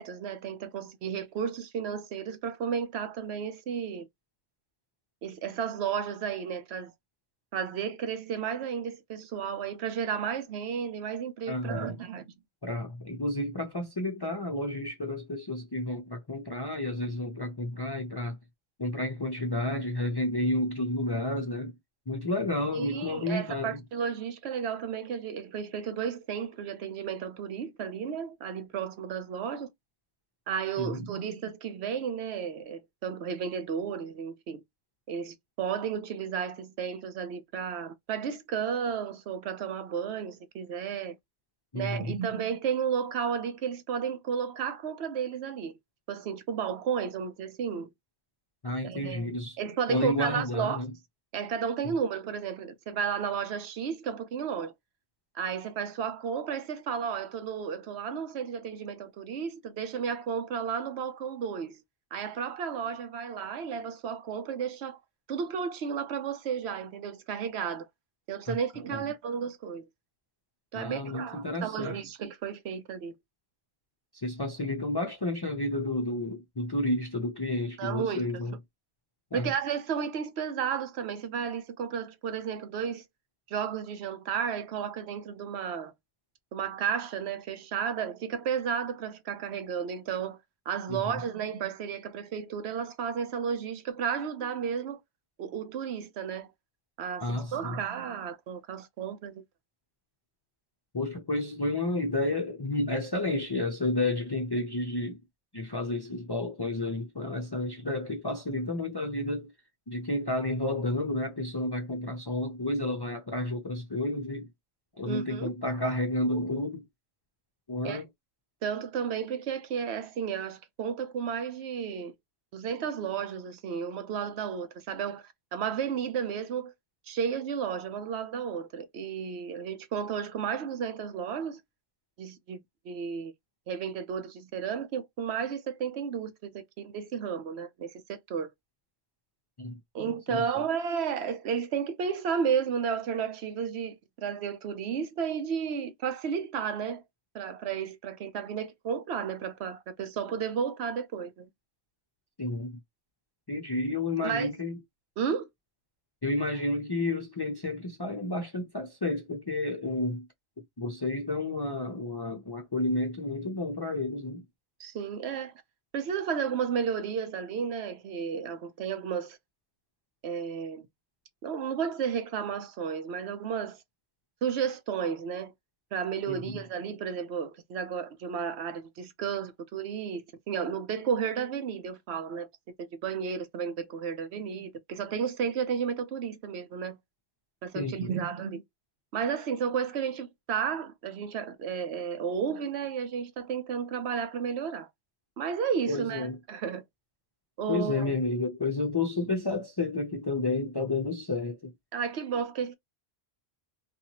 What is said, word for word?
né? Tenta conseguir recursos financeiros para fomentar também esse, esse, essas lojas aí, né? Traz, fazer crescer mais ainda esse pessoal aí para gerar mais renda e mais emprego para a Aham. cidade. Pra, inclusive para facilitar a logística das pessoas que vão para comprar e às vezes vão para comprar e para comprar em quantidade, revender em outros lugares, né? Muito legal, muito Sim, essa parte movimentado. de logística é legal também, que a gente- foi feito dois centros de atendimento ao turista ali, né? Ali próximo das lojas. Aí os Sim. turistas que vêm, né, tanto revendedores, enfim, eles podem utilizar esses centros ali para para descanso ou para tomar banho, se quiser, né? E Uhum. também tem um local ali que eles podem colocar a compra deles ali. Tipo assim, tipo balcões, vamos dizer assim. Ah, entendi. Eles Eles podem podem comprar nas guardar, né? lojas. É, cada um tem um número, por exemplo, você vai lá na loja X, que é um pouquinho longe. Aí você faz sua compra, aí você fala, ó, eu tô no, eu tô lá no centro de atendimento ao turista, deixa minha compra lá no balcão dois. Aí a própria loja vai lá e leva a sua compra e deixa tudo prontinho lá pra você já, entendeu? Descarregado. Você não precisa nem ficar Bacana. levando as coisas. Então é bem Ah, muito legal essa interessante. logística que foi feita ali. Vocês facilitam bastante a vida do, do, do turista, do cliente de Não, muito. vocês, né? Porque Ah, às vezes são itens pesados também. Você vai ali, você compra, tipo, por exemplo, dois jogos de jantar e coloca dentro de uma uma caixa, né, fechada, fica pesado para ficar carregando. Então, as lojas, uhum. né, em parceria com a prefeitura, elas fazem essa logística para ajudar mesmo o, o turista, né, a se Ah, sim. deslocar com, com as compras e tal. Poxa, pois foi uma ideia excelente. Essa ideia de quem teve de, de fazer esses balcões aí foi uma excelente ideia, porque facilita muito a vida de quem está ali rodando, né? A pessoa não vai comprar só uma coisa, ela vai atrás de outras coisas e ela não tem como Uhum. estar carregando tudo, não é? É tanto também porque aqui é assim, eu acho que conta com mais de duzentas lojas, assim, uma do lado da outra, sabe? É um- é uma avenida mesmo, cheia de lojas, uma do lado da outra. E a gente conta hoje com mais de duzentas lojas de, de- de revendedores de cerâmica e com mais de setenta indústrias aqui nesse ramo, né? Nesse setor. Sim, sim. Então, Sim. é, eles têm que pensar mesmo, né? Alternativas de trazer o turista e de facilitar, né? Para para quem tá vindo aqui comprar, né? Para a pessoa poder voltar depois, né? Sim, entendi. E eu imagino Mas, que hum? eu imagino que os clientes sempre saem bastante satisfeitos, porque o, vocês dão uma, uma, um acolhimento muito bom para eles, né? Sim, é. Precisa fazer algumas melhorias ali, né? Que algum- tem algumas, não, não vou dizer reclamações, mas algumas sugestões, né, para melhorias Uhum. ali, por exemplo, precisa agora de uma área de descanso para o turista, assim, ó, no decorrer da avenida, eu falo, né, precisa de banheiros também no decorrer da avenida, porque só tem o centro de atendimento ao turista mesmo, né, para ser Sim. utilizado ali. Mas assim, são coisas que a gente tá, a gente é, é, ouve, né, e a gente está tentando trabalhar para melhorar. Mas é isso, Pois né? é. Pois é, minha O... amiga. Pois eu estou super satisfeito aqui também, tá dando certo. Ah, que bom, fiquei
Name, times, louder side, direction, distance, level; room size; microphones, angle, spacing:
voice 1, 0.0-4.1 5.2-6.9 7.5-12.3 22.8-29.7 30.5-34.6 35.1-41.2 41.7-45.7 46.1-47.9 48.8-50.8 51.3-54.7 55.3-61.8 62.1-65.0 65.3-67.9 68.3-69.8 70.7-73.1 77.8-78.5 79.3-83.0 83.5-85.9 86.5-90.4 90.7-95.0 95.4-96.5 97.0-99.4 115.1-115.5 117.8-118.0 118.6-122.1 122.5-126.7 127.1-131.6 132.2-133.3 133.7-138.5 139.9-147.0 147.3-151.5 154.2-154.5 155.2-155.5 164.8-165.6 165.9-169.4 170.2-170.9 171.4-173.8 174.4-175.5 175.9-182.5 182.8-187.0 187.6-188.6 189.1-194.9 195.4-196.8 197.6-198.1 201.9-202.8, right 7 dB, 75° right, 0.9 m, -33 dB
voice 2, 11.5-12.0 12.6-18.4 18.8-21.7 22.1-23.8 30.8-31.0 41.7-42.1 48.6-49.6 49.9-50.9 51.8-51.9 68.5-68.6 68.9-69.1 70.7-72.0 74.1-78.6 79.3-79.5 90.9-91.2 97.2-97.8 100.9-105.2 105.5-109.5 109.9-114.5 115.0-116.8 117.7-118.1 139.6-139.8 140.3-140.6 152.4-152.8 153.5-154.8 156.2-160.3 160.8-164.4 176.3-176.6 187.7-188.1 195.9-196.4 197.7-201.7, left 2 dB, 35° left, 0.4 m, -31 dB
2.6 x 2.4 x 2.8 m
omnidirectional pair, 1.1 m